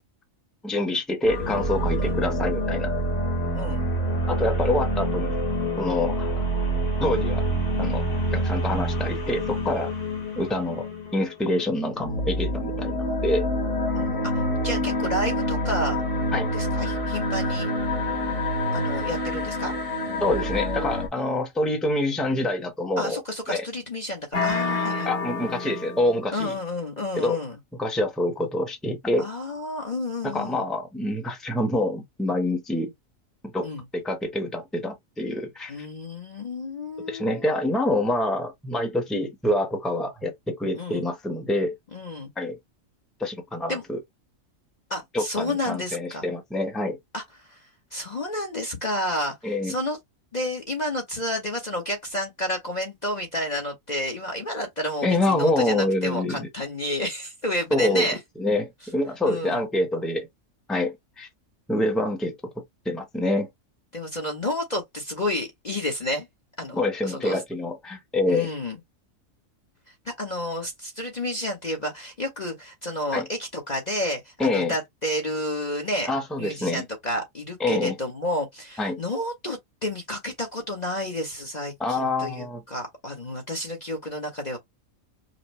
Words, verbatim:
準備してて、感想を書いてくださいみたいな。うん、あとやっぱり終わった後に、その、当時は、あの、お客さんと話したりして、そこから歌のインスピレーションなんかも得てたみたいなので。うん、あ、じゃあ結構ライブとかですか、はい、頻繁にあのやってるんですか？そうですね。だから、あの、ストリートミュージシャン時代だと思う。あ、そっかそっか、ストリートミュージシャンだから。あ、昔ですね。大昔。けど、昔はそういうことをしていて、だからまあ、昔はもう毎日どっか出かけて歌ってたっていうことですね。で、今もまあ、毎年ツアーとかはやってくれていますので、はい。私も必ず、あ、そうなんですか。してますね。はい。あ、そうなんですか。その、で、今のツアーではそのお客さんからコメントみたいなのって、今、今だったらもう別にノートじゃなくても簡単にウェブでね。そうですね。そうですね。アンケートで、はい。ウェブアンケート取ってますね。でもそのノートってすごいいいですね。あの、そうですね。手書きの。えー、うん。あの、ストリートミュージシャンって言えば、よく、その、駅とかで、あの、歌ってるね、ミュージシャンとかいるけれども、ノートって見かけたことないです、最近というか、あの、私の記憶の中では。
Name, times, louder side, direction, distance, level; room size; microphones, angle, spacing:
voice 1, 0.6-2.9 4.3-5.4 5.8-6.3 7.0-7.4 7.8-9.9 10.4-10.9 11.1-13.4 16.3-16.5 20.2-23.2 23.5-23.6 25.0-26.5 27.2-27.4 27.8-29.3 30.2-32.9 33.4-33.7 33.9-35.9 37.1-41.7 42.4-42.6 43.2-44.0 45.1-47.0 49.4-49.7 55.0-56.5 57.7-58.1 58.4-60.3 60.7-61.3 61.7-62.3 62.8-63.5 66.7-68.5 73.1-73.2 74.4-74.7 76.1-76.8 77.6-77.9 78.8-79.0 81.8-82.6, left 1 dB, ahead, 0.9 m, -26 dB
sound 1, 1.2-21.1, equal, 85° left, 2.0 m, -27 dB
voice 2, 14.0-16.0 16.5-17.7 18.7-19.7 21.2-21.4 23.0-25.1 26.3-27.6 29.2-30.6 33.6-33.8 35.7-37.6 40.7-41.0 41.9-42.3 43.7-43.8 44.9-46.3 47.1-50.0 50.3-58.2 59.2-59.6 63.9-66.3 66.6-67.4 68.3-68.8 70.0-76.1 76.4-84.6, left 1 dB, 35° left, 0.9 m, -30 dB
sound 2, 24.3-26.3, left 4 dB, 65° left, 2.3 m, -28 dB
5.2 x 2.1 x 3.1 m
omnidirectional pair, 1.4 m